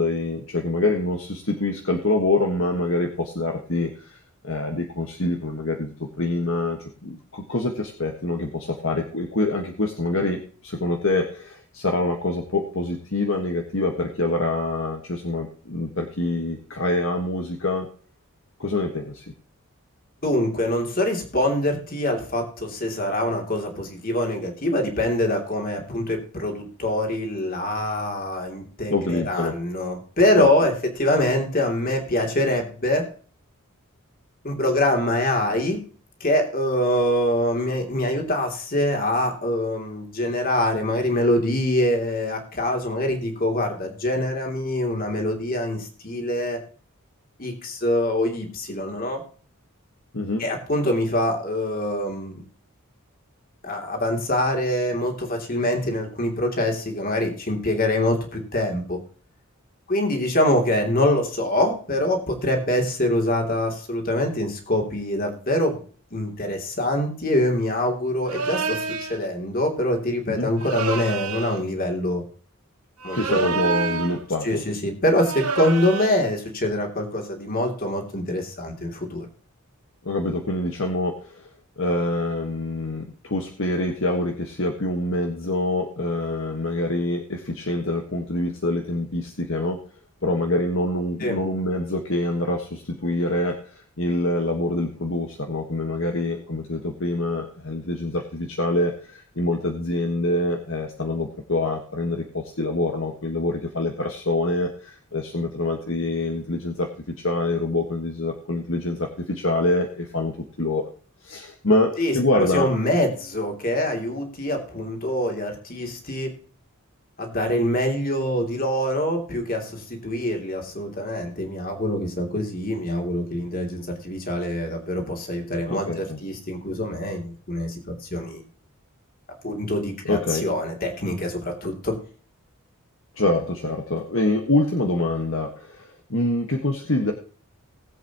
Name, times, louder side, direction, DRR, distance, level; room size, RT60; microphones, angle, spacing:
voice 1, 0.0-4.2 4.4-5.9 6.2-17.9 18.6-19.2 28.9-29.5 30.3-30.5 50.1-50.5 70.3-70.5 73.1-74.6 80.0-81.5 81.8-89.8 90.2-106.9 107.2-110.3 110.6-110.8 111.2-112.7 125.7-126.2 130.0-130.4 133.1-137.1, left 2 dB, 60° left, 2 dB, 1.5 m, -25 dB
voice 2, 20.2-33.1 34.4-35.8 36.2-46.6 47.4-49.2 50.4-52.4 53.6-59.0 59.9-65.8 66.1-72.2 73.0-73.5 74.4-79.3 91.2-91.4 112.0-116.3 117.2-128.4 129.4-132.0, left 1 dB, 40° left, 2 dB, 2.9 m, -24 dB
sound 1, 68.3-69.2 70.6-71.6 73.0-74.2 75.2-76.3, right 4 dB, 85° right, 1.8 m, -28 dB
19.5 x 8.3 x 3.0 m, 0.42 s
head